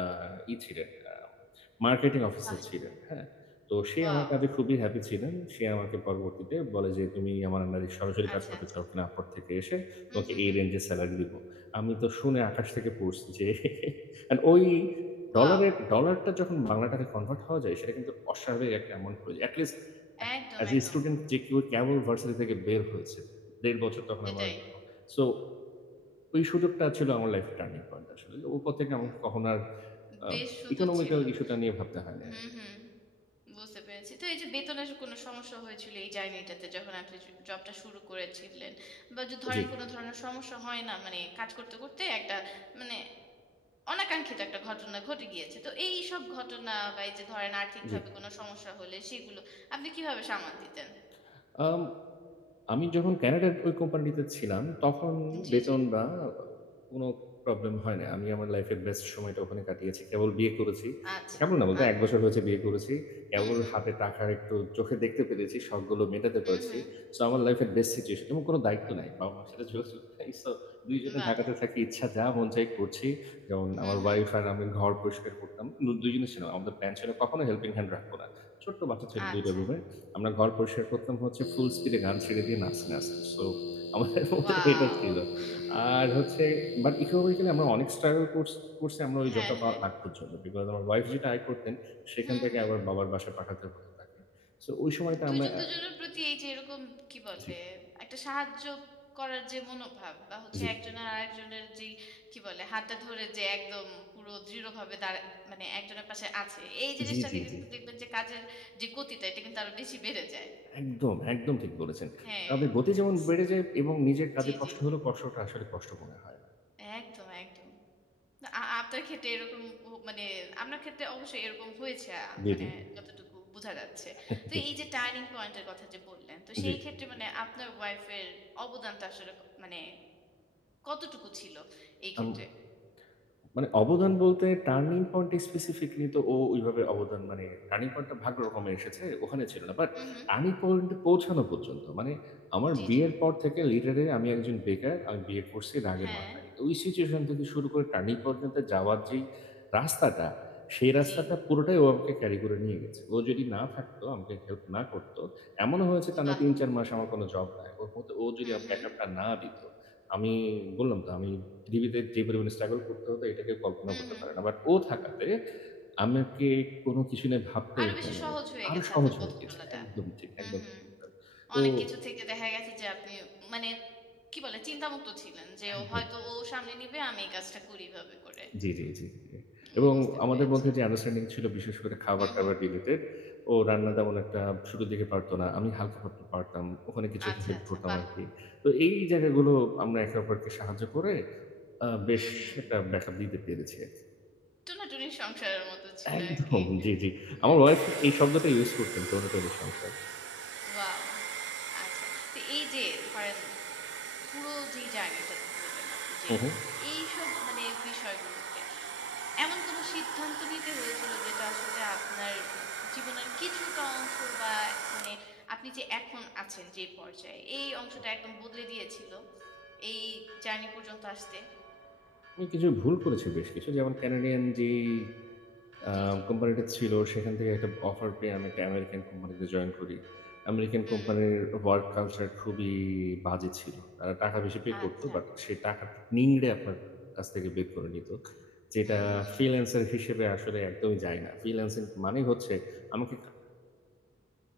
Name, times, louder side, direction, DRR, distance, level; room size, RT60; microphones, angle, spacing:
voice 1, 0.0-3.3 3.7-8.4 8.7-15.0 15.3-19.8 20.6-23.2 23.6-24.5 25.1-25.5 26.3-29.9 30.2-30.4 30.8-32.4 39.5-39.6 47.8-48.0 51.3-51.9 52.7-56.6 56.9-57.2 57.5-60.9 61.4-79.8 80.1-83.6 83.9-93.7 94.6-95.7 97.4-97.5 100.5-100.7 107.1-107.6 110.7-116.4 122.4-122.7 124.3-124.4 126.6-126.8 132.2-132.4 133.0-133.1 133.5-146.2 146.6-150.4 150.7-159.5 159.8-168.2 168.6-169.3 169.6-170.6 171.0-171.9 175.7-175.8 178.5-186.0 186.3-187.6 187.8-191.4 191.8-193.9 196.1-199.9 206.3-206.6 222.4-225.1 225.8-236.8 237.2-238.3 238.7-243.3, left 2 dB, 30° left, 10 dB, 0.6 m, -30 dB
voice 2, 3.9-4.4 8.2-8.6 10.1-10.6 15.3-15.6 20.2-21.0 24.4-24.6 30.1-31.3 32.2-32.9 33.5-43.1 43.9-50.9 55.3-55.8 61.0-61.5 61.7-61.9 63.4-63.8 66.5-66.9 71.1-71.4 73.7-74.2 79.2-79.7 84.4-85.8 89.2-89.8 92.2-92.7 95.1-98.8 99.1-110.5 112.2-112.7 114.4-114.8 116.8-117.8 118.4-122.8 123.1-130.0 130.8-132.5 140.0-140.3 142.7-143.0 146.0-146.4 151.0-151.3 156.1-156.4 158.4-158.9 163.9-164.3 167.7-169.0 169.5-169.9 170.4-170.9 171.5-173.8 174.3-178.5 179.6-180.0 180.3-180.5 182.2-182.5 187.2-188.0 192.2-192.6 194.7-196.7 197.3-197.5 198.0-198.1 200.7-201.2 201.7-203.6 204.3-206.3 206.6-208.9 209.4-219.2 219.8-221.5 225.8-226.3 230.9-231.2 234.7-235.2 238.8-239.5, left 1 dB, 5° left, 2 dB, 2.3 m, -40 dB
sound 1, 81.4-87.7, left 3 dB, 75° left, 0.8 m, -36 dB
Domestic sounds home sounds, 197.7-215.3, right 7 dB, 65° right, 0.8 m, -38 dB
Church bell, 217.5-232.6, right 2 dB, 85° right, 6.2 m, -55 dB
25.5 x 16.0 x 8.3 m, 2.1 s
head